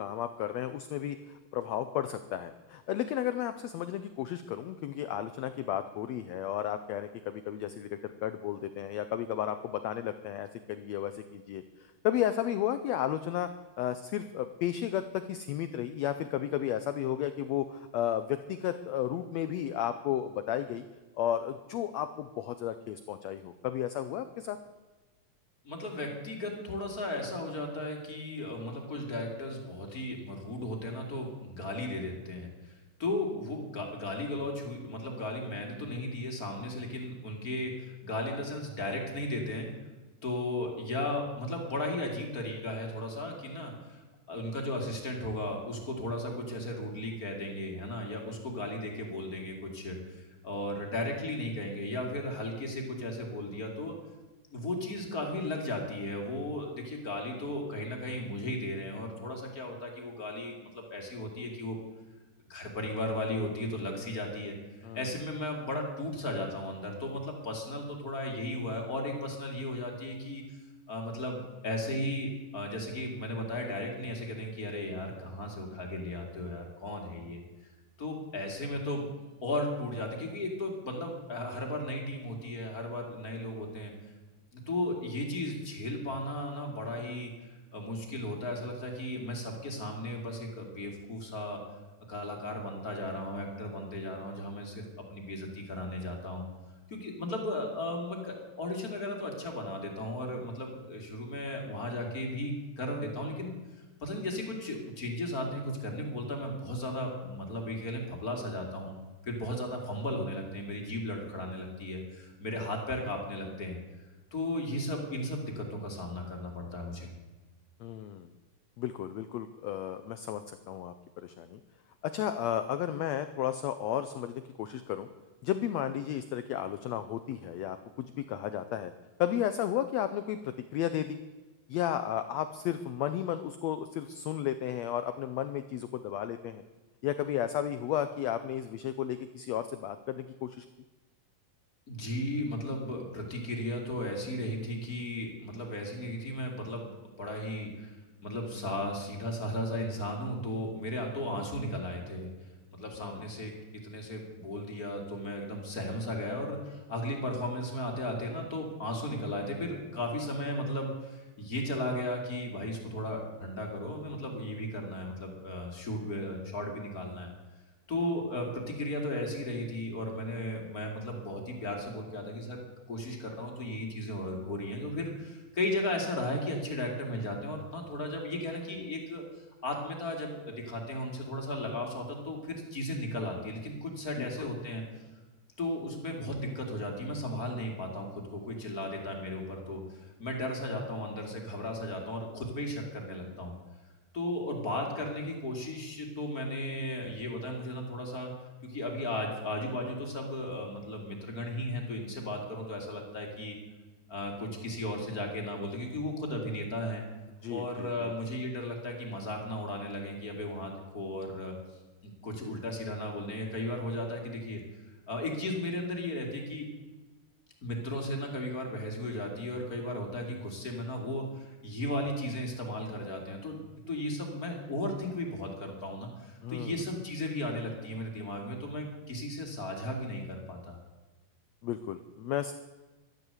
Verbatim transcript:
काम आप कर रहे हैं उसमें भी प्रभाव पड़ सकता है। अ, लेकिन अगर मैं आपसे समझने की कोशिश करूँ क्योंकि आलोचना की बात हो रही है और आप कह रहे हैं कि कभी-कभी जैसे डायरेक्टर कट बोल देते हैं या कभी-कभार आपको बताने लगते हैं ऐसे करिए, वैसे कीजिए। कभी ऐसा भी हुआ कि आलोचना अ, सिर्फ़ पेशेगत तक ही सीमित रही या फिर कभी-कभी ऐसा भी हो गया कि वो अ, व्यक्तिगत अ, रूप में भी आपको बताई गई और जो आपको बहुत ज़्यादा ठेस पहुँचाई हो? कभी ऐसा हुआ है आपके साथ? मतलब व्यक्तिगत थोड़ा-सा ऐसा हो जाता है कि अ, मतलब कुछ डायरेक्टर्स बहुत ही म रूड होते हैं ना, तो गाली दे देते हैं। तो वो गा गाली-गलौच हुई मतलब गाली मैंने तो नहीं दी है सामने से, लेकिन उनके गाली इन द सेंस डायरेक्ट नहीं देते हैं। तो या मतलब बड़ा ही अजीब तरीका है थोड़ा-सा कि ना अ, उनका जो असिस्टेंट होगा उसको थोड़ा-सा कुछ ऐसे रूडली कह देंगे, है ना? या उसको गाली देके बोल देंगे कुछ और डायरेक्टली नहीं कहेंगे या फिर हल्के से कुछ ऐसे बोल दिया, तो वो चीज़ काफ़ी लग जाती है। वो देखिए गाली तो कहीं न कहीं मुझे ही दे रहे हैं और थोड़ा-सा क्या होता है कि वो गाली मतलब ऐसी होती है कि वो घर-परिवार वाली होती है तो लग सी जाती है। ऐसे में मैं बड़ा टूट-सा जाता हूँ अंदर। तो मतलब पर्सनल तो थोड़ा यही हुआ है और एक पर्सनल ये हो जाती है कि अ, मतलब ऐसे ही अ, जैसे कि मैंने बताया डायरेक्ट नहीं ऐसे कहते हैं कि अरे यार! कहाँ से उठा के ले आते हो यार, कौन है ये? तो ऐसे में तो और टूट जाते हैं क्योंकि एक तो बंदा अ, हर बार नई टीम होती है, हर बार नए लोग होते हैं। तो ये चीज़ झेल पाना ना बड़ा ही अ, मुश्किल होता है। ऐसा लगता है कि मैं सबके सामने बस एक बेवकूफ-सा कलाकार बनता जा रहा हूँ, एक्टर बनते जा रहा हूँ, जहाँ मैं सिर्फ़ अपनी बेइज़्ज़ती कराने जाता हूँ। क्योंकि मतलब अ, अ, मैं क ऑडिशन वगैरह तो अच्छा बना देता हूँ और मतलब अ, शुरू में वहाँ जाके भी कर देता हूँ, लेकिन पता नहीं जैसे कुछ चेंजेस आते हैं, कुछ करने को बोलता है, मैं बहुत ज़्यादा मतलब ये कह लें भबला-सा जाता हूँ। फिर बहुत ज़्यादा फंबल होने लगते हैं, मेरी जीभ लड़खड़ाने लगती है, मेरे हाथ-पैर काँपने लगते हैं। तो ये सब इन सब दिक्कतों का सामना करना पड़ता है मुझे। हुँ। बिल्कुल, बिल्कुल अ, मैं समझ सकता हूँ आपकी परेशानी। अच्छा अ, अगर मैं थोड़ा-सा और समझने की कोशिश करूँ, जब भी मान लीजिए इस तरह की आलोचना होती है या आपको कुछ भी कहा जाता है, कभी ऐसा हुआ कि आपने कोई प्रतिक्रिया दे दी? या अ, आप सिर्फ़ मन ही मन उसको सिर्फ़ सुन लेते हैं और अपने मन में चीज़ों को दबा लेते हैं? या कभी ऐसा भी हुआ कि आपने इस विषय को लेके किसी और से बात करने की कोशिश की? जी, मतलब प्रतिक्रिया तो ऐसी रही थी कि मतलब ऐसी नहीं रही थी, मैं मतलब बड़ा ही मतलब सा सीधा-साधा सा इंसान हूँ, तो मेरे आ तो आँसू निकल आए थे। मतलब सामने हुँ। से इतने से बोल दिया, तो मैं एकदम सहम-सा गया और अगली परफ़ॉर्मेंस में आते-आते ना तो आँसू निकल आए थे। फिर काफ़ी समय मतलब ये चला गया कि भाई इसको थोड़ा ठंडा करो, हमें मतलब ये भी करना है, मतलब अ, शूट व शॉट भी निकालना है। तो अ, प्रतिक्रिया तो ऐसी रही थी और मैंने मैं मतलब बहुत ही प्यार से बोल के आया था कि सर कोशिश कर रहा हूँ तो यही चीज़ें हो हो रही हैं। तो फिर कई जगह ऐसा रहा है कि अच्छे डायरेक्टर मिल जाते हैं और ना थोड़ा जब ये कह रहे हैं कि एक आत्मीयता जब दिखाते हैं, उनसे थोड़ा-सा लगाव-सा होता है तो फिर चीज़ें निकल आती हैं। लेकिन कुछ सेट ऐसे बिल्कुल। होते हैं तो उसमें बहुत दिक्कत हो जाती है, मैं सँभाल नहीं पाता हूँ खुद को, कोई चिल्ला देता है मेरे ऊपर तो मैं डर-सा जाता हूँ अंदर से, घबरा-सा जाता हूँ और खुद पे ही शक करने लगता हूँ। तो और बात करने की कोशिश तो मैंने ये बताया मुझे ना थोड़ा-सा क्योंकि अभी आज आजू-बाजू तो सब अ, मतलब मित्रगण ही हैं, तो इनसे बात करूँ तो ऐसा लगता है कि अ, कुछ किसी और से जाके ना बोल दें क्योंकि वो खुद अभिनेता हैं जी, और जी, अ, जी। मुझे ये डर लगता है कि मज़ाक ना उड़ाने लगें कि अबे वहाँ देखो और अ, कुछ उल्टा-सीधा ना बोल दें। कई बार हो जाता है कि देखिए अ, एक चीज़ मेरे अंदर ये रहती है कि मित्रों से ना कभी-कभार बहस भी हो जाती है और कई बार होता है कि गुस्से में ना वो ये वाली चीज़ें इस्तेमाल कर जाते हैं। तो तो ये सब मैं ओवरथिंक भी बहुत करता हूँ ना, तो ये सब हुँ। चीज़ें भी आने लगती हैं मेरे दिमाग में, तो मैं किसी से साझा भी नहीं कर पाता। बिल्कुल, मैं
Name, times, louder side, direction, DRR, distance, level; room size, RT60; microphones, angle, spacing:
voice 1, 0.0-13.5 13.8-20.9 21.2-24.6 64.8-65.1 117.8-118.3 118.8-121.6 122.0-125.1 125.4-128.9 129.2-131.2 131.7-136.6 137.0-140.6 153.0-153.2 184.2-184.5 207.4-208.1 226.4-226.9 231.6-232.5, left 11 dB, 85° left, 11 dB, 1.5 m, -33 dB
voice 2, 25.6-32.7 33.0-39.7 40.2-54.0 54.5-61.8 62.5-70.6 70.9-77.4 78.0-79.1 79.4-83.9 84.5-91.6 92.1-96.4 96.9-103.5 104.0-108.9 109.2-113.8 114.3-117.1 141.9-146.9 147.2-147.9 148.2-152.3 152.7-153.5 153.8-167.3 167.9-172.6 172.9-184.8 185.6-193.5 194.1-198.3 198.6-203.6 204.1-207.0 207.5-211.5 212.0-214.6 215.1-216.7 217.6-230.8, left 1 dB, 30° left, 2 dB, 2.5 m, -35 dB
12.0 x 12.0 x 8.0 m, 1.2 s
omnidirectional pair, 3.8 m